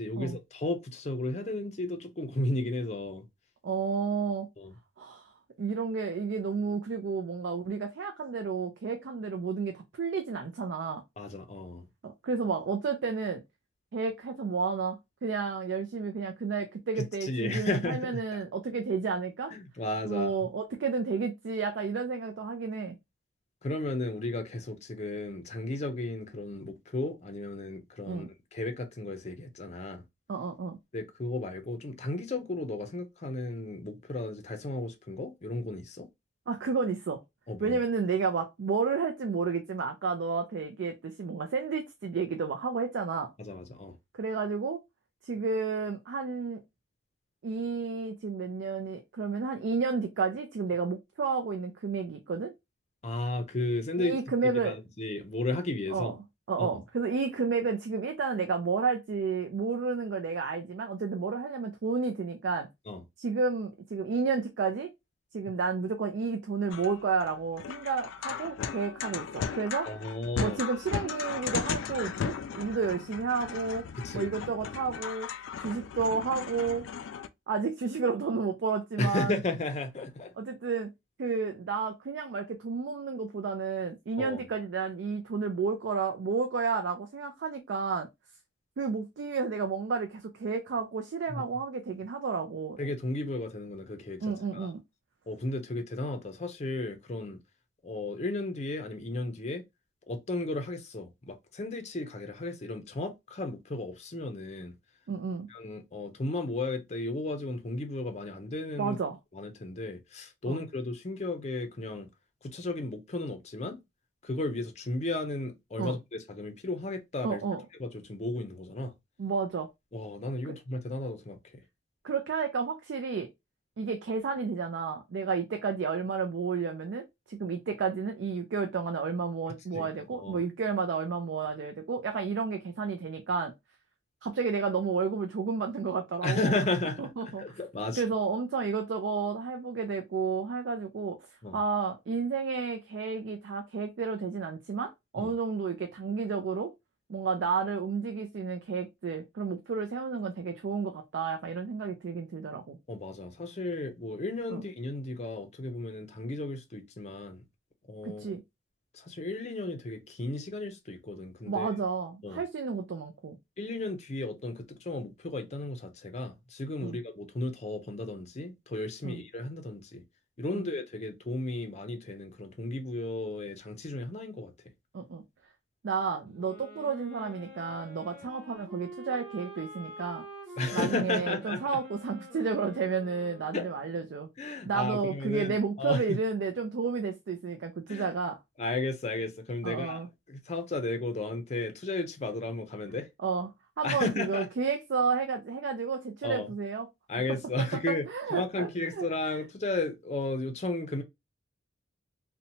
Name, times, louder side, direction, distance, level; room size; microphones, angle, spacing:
voice 1, 0.0-3.2 4.6-4.7 11.2-11.9 17.0-18.2 19.5-20.3 23.6-28.3 28.5-30.0 30.9-36.1 37.5-37.8 43.4-44.0 53.0-54.1 54.4-56.1 56.6-56.8 62.9-63.0 69.9-70.6 74.0-74.3 79.0-80.3 84.2-84.4 91.3-91.4 92.8-94.7 95.3-97.4 97.8-99.6 100.1-104.7 105.5-109.0 109.3-112.1 112.4-113.8 114.2-117.4 117.8-118.9 119.9-121.6 129.7-130.4 136.2-138.0 141.4-141.6 145.2-145.3 152.9-157.4 157.9-158.4 158.9-161.7 162.2-162.4 163.6-170.0 170.4-174.5 180.6-181.8 183.5-183.7 184.4-186.2 187.9-188.1 188.6-190.0 190.3-193.1 193.8-194.5 196.2-196.5 197.1-201.0, left 2 dB, 35° left, 0.5 m, -34 dB
voice 2, 3.6-4.5 5.0-5.2 5.6-11.0 12.0-13.4 13.9-19.5 20.1-23.0 28.1-28.3 30.3-30.8 36.5-37.2 37.6-43.3 44.2-44.8 45.2-46.6 47.4-52.5 54.0-54.8 55.9-56.1 56.5-62.7 63.2-64.9 65.3-69.9 70.4-73.9 74.1-75.3 75.6-76.8 77.5-79.3 80.4-80.9 81.2-88.1 88.8-92.8 94.2-94.8 105.1-105.5 108.8-109.2 110.5-110.6 115.8-116.0 117.2-117.6 119.2-119.7 122.0-123.3 123.8-133.5 134.2-136.5 137.0-137.4 138.0-141.2 141.5-146.7 147.1-152.8 154.5-154.6 158.0-158.4 161.5-163.4 166.8-167.0 169.0-169.2 170.5-170.7 174.9-175.2 175.8-180.3 180.7-184.3 184.7-188.4 189.6-190.1 193.2-193.5 193.8-196.9 197.6-199.1, right 5 dB, 70° right, 0.4 m, -31 dB
sound 1, 66.7-77.3, left 7 dB, 90° left, 0.3 m, -37 dB
sound 2, 176.3-184.2, right 1 dB, 5° left, 1.1 m, -47 dB
2.8 x 2.1 x 2.7 m
head